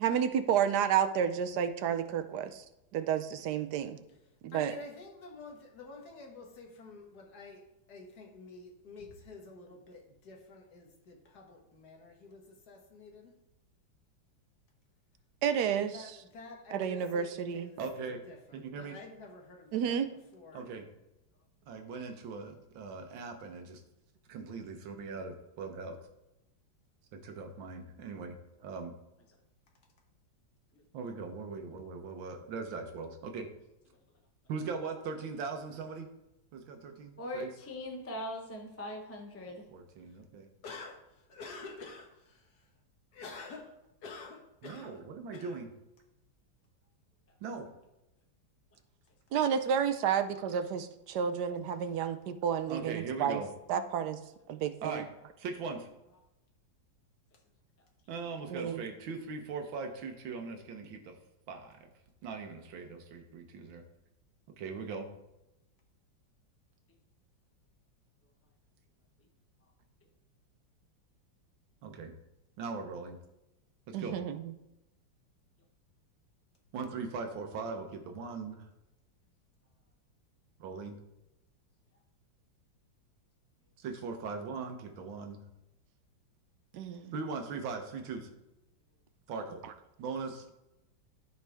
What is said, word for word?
How many people are not out there just like Charlie Kirk was, that does the same thing? But I, mean, I think the one th- the one thing I will say from what I I think me, makes his a little bit different is the public manner he was assassinated. It is that, that at a university. Okay, can you hear me? I've never heard of mm-hmm. that before. Okay, I went into an uh, app and it just completely threw me out of Clubhouse. So I took off mine. Anyway, um, where we go? Where we? Where, where, where, where? There's Dice World. Okay, who's got what? Thirteen thousand? Somebody? Who's got thirteen? Fourteen thousand five hundred. Fourteen. Okay. No, what am I doing? No. No, and it's very sad because of his children and having young people and leaving okay, his wife. Go. That part is a big thing. All right, six ones. I almost got mm-hmm. it straight. Two, three, four, five, two, two. I'm just going to keep the five. Not even straight. Those three, three twos there. Okay, here we go. Okay, now we're rolling. Let's go. One, three, five, four, five. We'll keep the one. Rolling. Six, four, five, one. Keep the one. Mm-hmm. Three ones, three fives, three twos. Farkle. Bonus.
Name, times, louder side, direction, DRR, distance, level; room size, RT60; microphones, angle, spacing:
voice 1, 0.0-2.6 2.9-4.0 4.4-4.7 15.4-16.1 16.7-17.7 19.7-20.1 49.3-53.4 53.7-54.2 54.5-55.0 58.5-58.8 73.9-74.3 86.7-87.1, right 8 dB, 70° right, 9 dB, 1.1 m, -31 dB
voice 2, 4.5-7.6 7.9-13.3 15.5-17.8 18.3-20.7 40.1-40.2 40.6-41.0 41.3-42.7 43.1-43.7 44.0-45.0 45.3-45.6, left 3 dB, 55° left, 1 dB, 1.8 m, -49 dB
voice 3, 17.8-18.2 18.5-19.0 20.5-20.9 21.6-23.8 24.3-26.0 27.1-28.9 30.9-33.5 34.5-36.1 36.5-37.5 39.5-40.5 44.6-45.7 47.4-47.7 52.7-53.5 54.8-55.1 55.4-55.9 58.1-61.2 61.5-61.9 62.2-63.8 64.6-65.1 71.8-72.1 72.6-73.2 73.9-74.2 76.7-78.7 80.6-81.0 83.8-85.4 87.1-88.3 89.3-89.6 90.0-90.5, right 4 dB, 85° right, 4 dB, 1.7 m, -40 dB
voice 4, 37.2-39.6, left 1 dB, 15° left, 1 dB, 0.6 m, -40 dB
13.5 x 4.6 x 3.4 m, 0.92 s
omnidirectional pair, 2.1 m